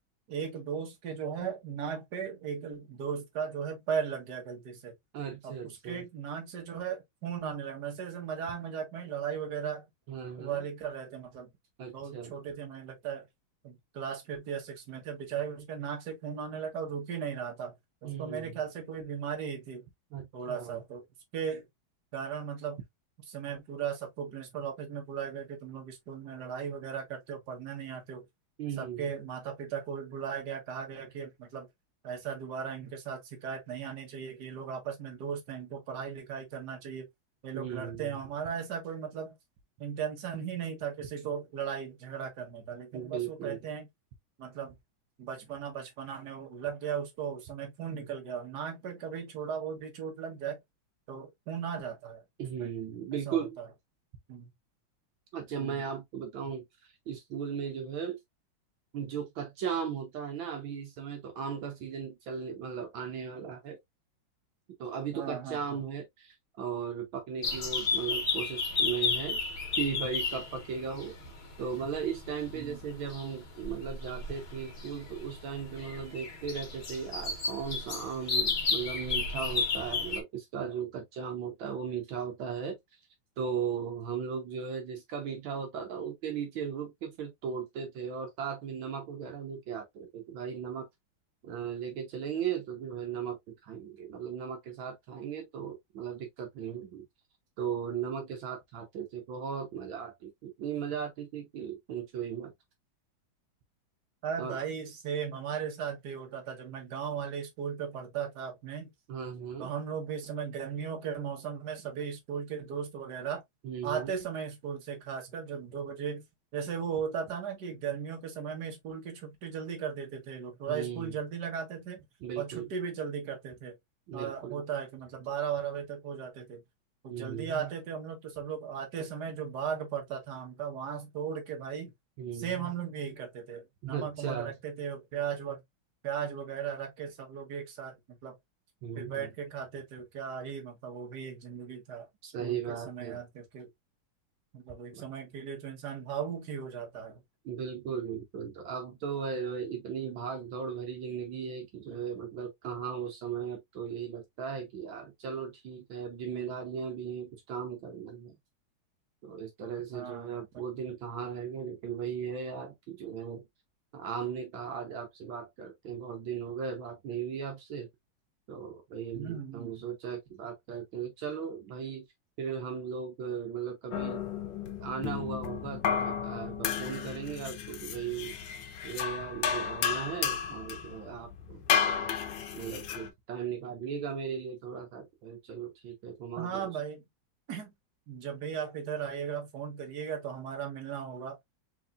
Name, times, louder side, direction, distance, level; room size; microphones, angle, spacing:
voice 1, 0.3-4.9 5.4-9.8 10.4-11.5 11.9-13.3 13.6-17.8 18.0-19.8 20.3-21.0 21.3-21.6 22.1-22.8 23.3-28.2 28.8-31.7 32.0-37.1 37.4-39.4 39.8-43.8 44.4-44.7 45.2-50.6 51.1-52.2 52.6-52.7 53.3-53.7 54.3-54.5 55.6-55.8 65.1-65.8 72.5-72.8 104.2-108.9 109.6-113.4 113.8-116.3 116.5-122.0 122.4-123.8 124.1-126.6 127.0-131.9 132.3-135.6 136.0-138.4 138.9-143.7 144.5-147.2 150.0-150.2 156.3-156.5 159.9-160.6 169.1-169.8 186.4-187.0 187.5-187.7 188.1-191.4, right 7 dB, 55° right, 1.7 m, -37 dB
voice 2, 5.1-6.0 10.1-10.6 11.8-12.3 18.0-18.6 20.1-20.8 28.6-29.1 37.5-38.2 42.9-43.6 52.4-53.5 55.3-58.2 58.9-63.8 64.8-69.4 69.8-71.1 71.6-83.0 83.4-90.9 91.4-97.0 97.6-102.5 104.4-104.6 109.1-109.7 113.6-114.1 120.7-121.1 122.2-122.7 124.1-124.6 127.1-127.7 132.2-132.7 133.8-134.5 138.8-139.3 142.2-143.2 144.9-145.0 147.4-158.4 159.2-163.4 163.9-167.9 168.5-172.0 172.4-174.2 174.8-178.4 178.8-181.6 182.5-186.7, right 7 dB, 75° right, 1.6 m, -37 dB
sound 1, 67.4-80.2, left 4 dB, 35° left, 1.2 m, -33 dB
sound 2, 173.9-183.1, left 8 dB, 75° left, 1.4 m, -33 dB
4.6 x 3.4 x 2.4 m
omnidirectional pair, 2.2 m